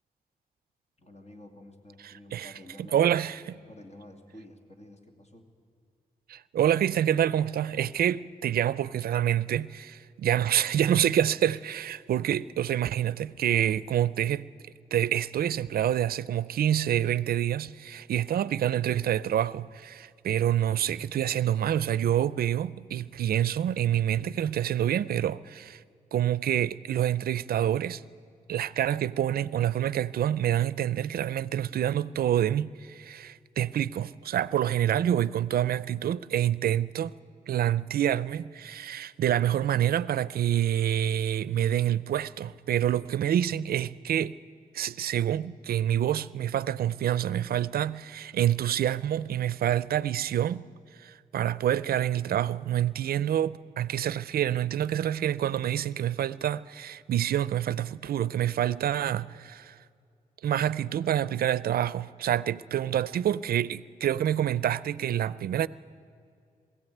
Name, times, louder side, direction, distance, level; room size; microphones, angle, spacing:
voice 1, 1.0-3.2 3.5-5.5, left 1 dB, 45° left, 2.6 m, -50 dB
voice 2, 2.0-2.5 2.9-3.4 6.3-14.5 14.9-25.8 26.1-28.0 28.5-37.1 37.5-44.4 44.7-50.7 51.0-59.8 60.4-65.7, right 10 dB, 85° right, 0.5 m, -27 dB
21.0 x 16.0 x 9.3 m
wide cardioid pair, 100°, 15 cm